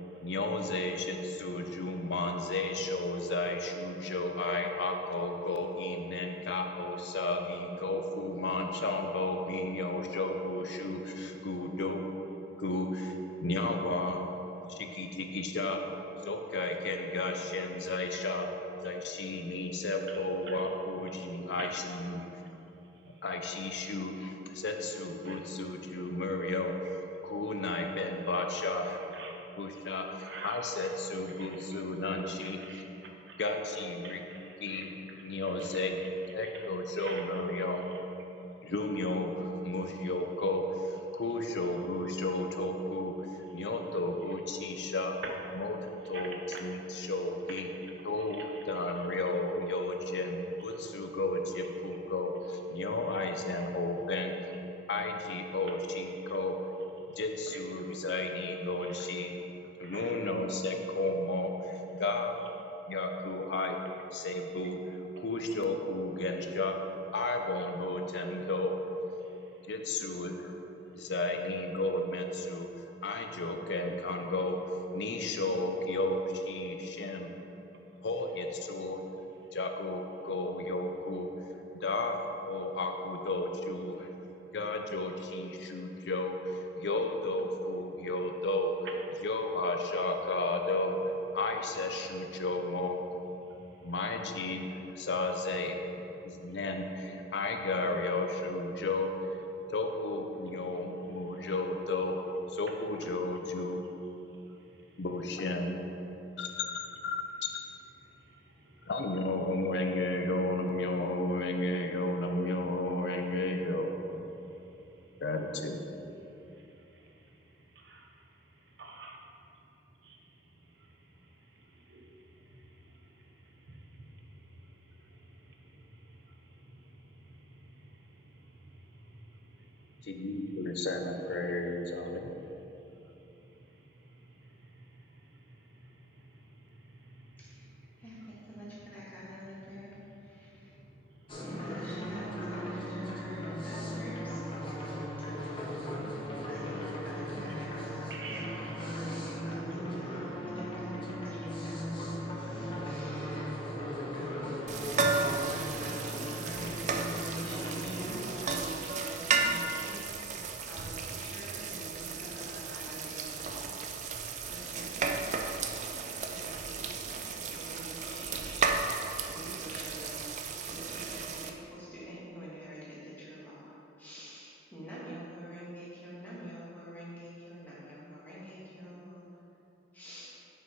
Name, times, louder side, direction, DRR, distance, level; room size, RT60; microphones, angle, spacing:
voice 1, 0.2-12.0 12.6-13.1 13.4-14.3 14.7-15.8 16.2-18.5 18.8-22.2 23.2-26.7 27.2-30.1 30.4-32.6 33.4-34.2 34.6-34.9 35.2-36.0 36.3-37.9 38.6-43.1 43.5-45.2 45.5-45.8 46.1-47.7 48.0-54.3 54.9-56.6 57.1-59.3 59.8-62.4 62.9-63.8 64.1-66.8 67.1-68.7 69.6-70.6 70.9-72.7 73.0-74.6 74.9-77.3 78.0-79.0 79.5-81.3 81.8-84.1 84.5-88.7 89.2-91.0 91.3-93.0 93.8-95.8 96.2-99.1 99.7-102.2 102.5-103.9 105.0-105.8 106.4-107.2 107.5-107.7 108.9-114.0 115.2-115.8 130.0-132.3, left 2 dB, 75° left, 5 dB, 0.5 m, -33 dB
voice 2, 30.2-30.9 31.4-31.6 32.4-32.8 33.3-33.4 34.0-35.2 35.7-35.8 36.4-36.6 37.0-37.2 37.6-37.7 45.2-45.3 46.1-46.6 47.8-47.9 59.8-60.1 117.8-118.1 121.9-122.1 123.7-124.1 129.1-129.2 148.1-149.0 159.8-159.9, right 4 dB, 75° right, 2 dB, 0.8 m, -45 dB
voice 3, 137.4-140.8 141.4-144.5 145.2-145.8 146.5-151.9 152.2-152.5 152.8-153.6 154.0-154.6 155.0-163.8 164.2-173.7 174.0-179.4 179.9-180.3, equal, 10° left, -8 dB, 1.6 m, -47 dB
sound 1, 141.3-158.5, equal, 30° left, 0.9 m, -38 dB
sound 2, 154.7-171.5, right 4 dB, 40° right, 0.4 m, -34 dB
6.1 x 5.5 x 4.6 m, 3.0 s
head